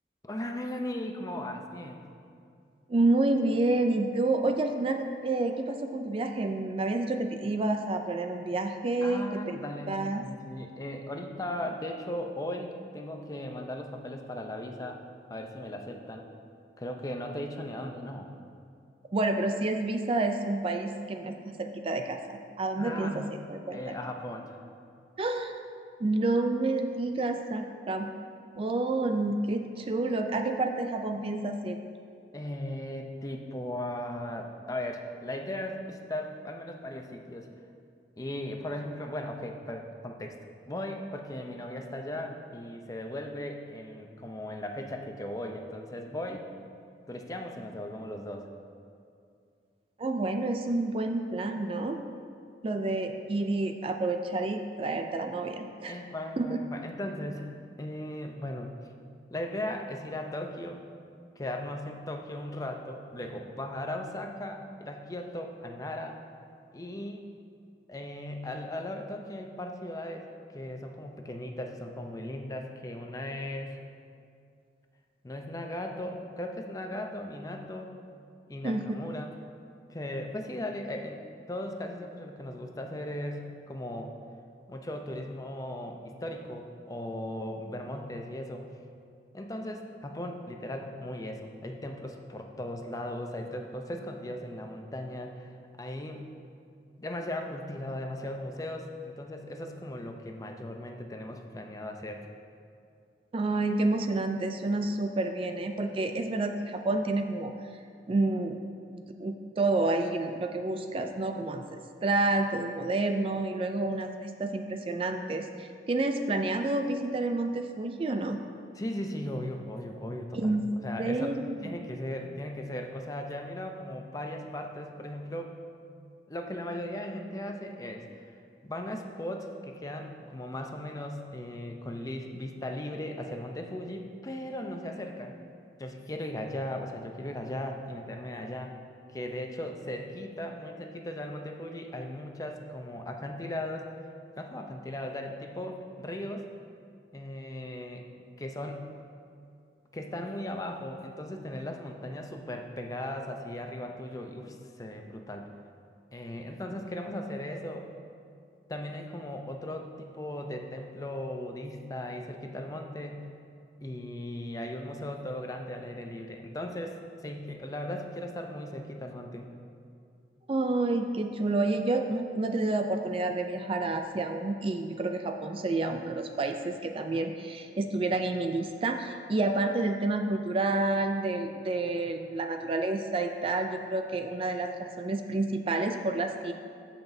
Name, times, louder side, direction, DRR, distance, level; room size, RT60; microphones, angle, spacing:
voice 1, 0.2-2.0 9.0-15.0 15.3-16.3 16.8-18.3 22.8-23.3 23.7-24.6 32.3-37.5 38.2-40.4 40.7-46.5 47.1-48.5 55.9-58.7 59.3-60.8 61.4-66.2 66.7-67.3 67.9-70.3 70.5-73.8 75.2-77.9 78.5-79.4 79.9-84.1 84.7-88.6 89.3-95.5 95.8-96.2 97.0-102.2 118.7-120.5 120.8-121.4 121.6-125.6 126.3-128.3 128.6-135.3 135.8-138.7 139.1-143.9 144.4-146.4 147.1-148.1 148.4-148.8 149.9-155.5 156.1-157.9 158.7-163.2 163.8-169.5, left 1 dB, 20° left, 3 dB, 0.5 m, -37 dB
voice 2, 2.9-10.2 19.1-23.2 23.5-24.0 25.2-25.6 26.0-28.1 28.6-31.8 50.0-52.0 52.6-56.0 56.4-56.6 78.6-78.9 103.3-107.5 108.1-108.6 108.9-118.4 120.3-120.7 121.0-121.7 170.5-186.5, right 2 dB, 30° right, 6 dB, 0.3 m, -29 dB
14.0 x 5.9 x 2.7 m, 2.3 s
head